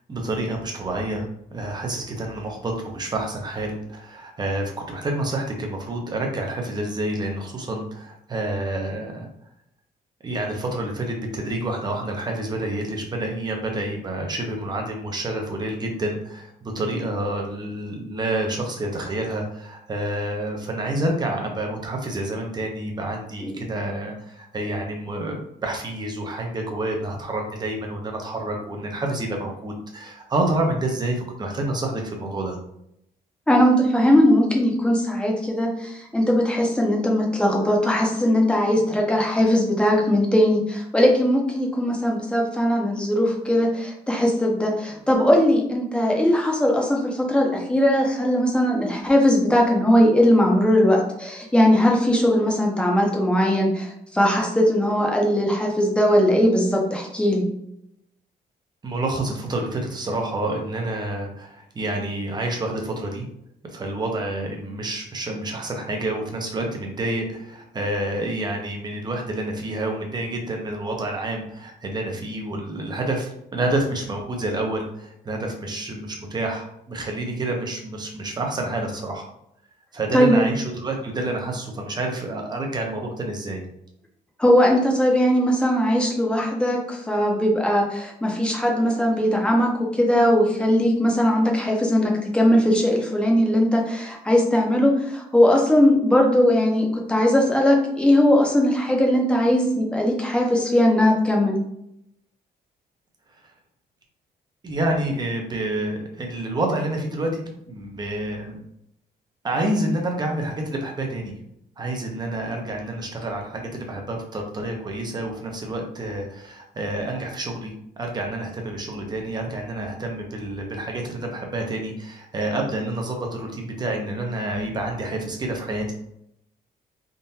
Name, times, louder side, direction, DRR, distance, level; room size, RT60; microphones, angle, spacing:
voice 1, 0.1-1.3 1.5-9.3 10.2-32.6 58.8-63.2 63.7-79.3 79.9-83.6 104.6-108.6 109.4-111.4 111.8-125.9, right 1 dB, 25° right, 2 dB, 0.7 m, -28 dB
voice 2, 33.5-57.4 80.1-80.4 84.4-101.6, equal, 5° left, -1 dB, 0.7 m, -19 dB
3.7 x 2.5 x 2.7 m, 0.75 s
cardioid pair, 135°, 16 cm